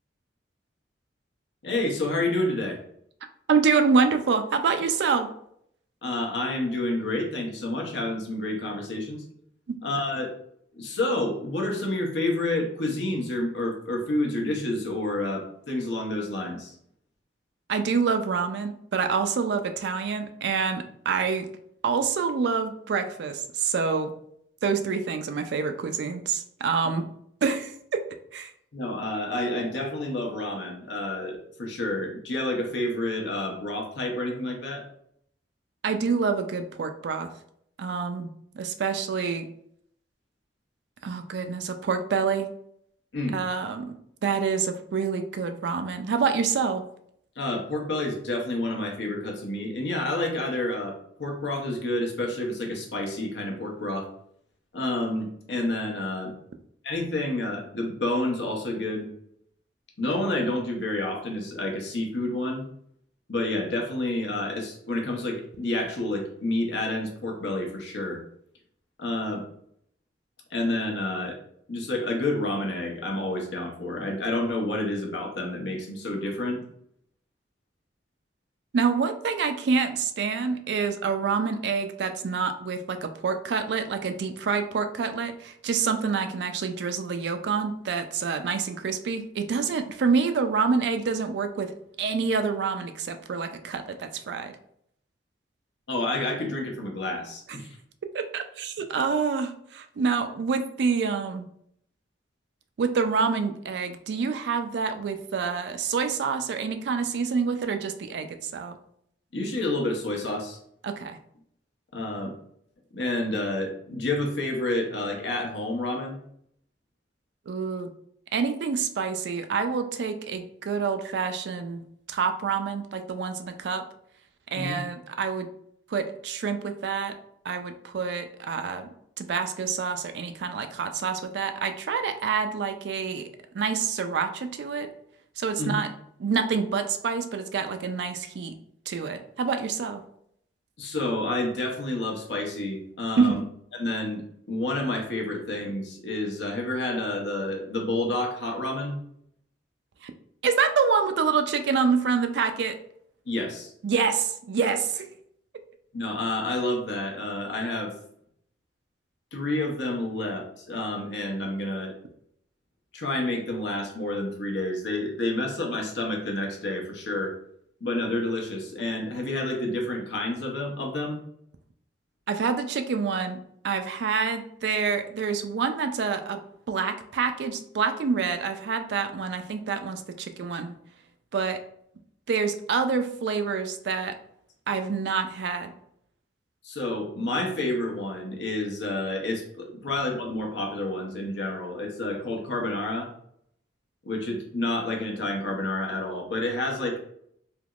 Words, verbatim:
Hey, so how are you doing today? I'm doing wonderful. How about yourself? Uh, I am doing great. Thank you so much. Having some great conversations. Uh, so, what are some of your favorite cuisines or, or, or foods or dishes or uh, things along those lines? I do love ramen, but I also love Italian and I also love breakfast. So those three things are my favorite cuisines. Um, No, uh, I, I definitely love ramen, uh, for sure. Do you have like a favorite uh, broth type or anything like that? I do love a good pork broth, um, especially, oh goodness, a pork belly. Mm. Um, that is a really good ramen. How about yourself? Uh, pork belly is definitely one of my favorite cuts of meat. And yeah, I like either uh, pork broth is good, especially if it's like a spicy kind of pork broth. Um, and then uh, anything, uh, the bone's also good. No one that I don't do very often is like a seafood one, but yeah, definitely. Uh, as when it comes to like the actual like meat add-ins, pork belly for sure. Uh, and then uh, just like a good ramen egg, I'm always down for. I I don't know what it is about them that makes them so different. Now, one thing I can't stand is a ramen egg that's not with like a pork cutlet, like a deep fried pork cutlet, just something I can actually drizzle the yolk on that's uh, nice and crispy. It doesn't, for me, the ramen egg doesn't work with any other ramen except for like a cutlet that's fried. Oh, I, I could drink it from a glass. Uh, now with the um with the ramen egg, do you have that with uh, soy sauce or any kind of seasoning with it, or just the egg itself? Usually a little bit of soy sauce. Okay. Um, and uh, do you have a favorite uh, like at home ramen? Ooh, anything spicy. I will take a good old-fashioned top ramen, like the ones in the cup, Hmm. and I would put shrimp with that. I would put uh, Tabasco sauce or any kind of like hot sauce with that. I try to add like a nice sriracha to it, so it's Hmm. not nothing but spice, but it's got like a nice heat to it. How about yourself? So I definitely love spicy. Um, and then one of my favorite things is uh, have you ever had uh, the the Bulldog hot ramen? Is that the one with the little chicken on the front of the packet? Yes. Yes, yes. No, uh, I love that. Uh, I have three of them left, um, and I'm gonna try and make them last more than three days. They they mess up my stomach the next day for sure, but no, they're delicious. And have you had like the different kinds of them of them? I've had the chicken one. I've had there, there's one that's a, a black package, black and red. I've had that one. I think that one's the chicken one. But there's other flavors that I've not had. So my favorite one is uh, is probably like one of the more popular ones in general. It's uh, called carbonara, which it's not like an Italian carbonara at all, but it has like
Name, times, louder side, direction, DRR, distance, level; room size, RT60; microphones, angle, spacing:
voice 1, 1.6-2.8 6.0-9.2 9.8-10.3 10.7-16.8 28.7-34.8 43.1-43.4 47.4-54.1 54.7-56.3 56.8-59.1 60.0-62.6 63.3-68.2 69.0-69.5 70.5-71.4 71.7-76.6 95.9-97.8 109.3-110.6 111.9-112.3 112.9-116.2 124.5-124.8 135.6-135.7 140.8-143.4 143.8-144.2 144.5-149.0 153.3-153.7 155.9-157.9 159.3-161.9 162.9-167.3 167.8-171.2 186.6-193.1 194.0-197.0, left 1 dB, 80° left, 1 dB, 0.8 m, -29 dB
voice 2, 3.5-5.3 9.7-9.8 17.7-21.5 21.8-24.1 24.6-27.1 27.4-28.0 28.3-28.5 35.8-37.3 37.8-38.3 38.6-39.5 41.0-42.5 43.3-44.0 44.2-46.8 78.7-91.7 92.0-94.5 98.1-101.5 102.8-108.8 110.8-111.2 117.5-117.9 118.3-121.8 122.1-123.8 124.5-125.5 125.9-127.1 127.5-128.9 129.2-133.2 133.5-134.9 135.4-135.9 136.2-138.5 138.9-140.0 143.2-143.3 150.0-150.1 150.4-152.8 153.8-155.1 172.3-173.4 173.6-176.4 176.7-180.7 181.3-181.6 182.3-184.1 184.7-185.7, right 5 dB, 70° right, 8 dB, 0.4 m, -27 dB
3.4 x 2.9 x 2.4 m, 0.69 s
head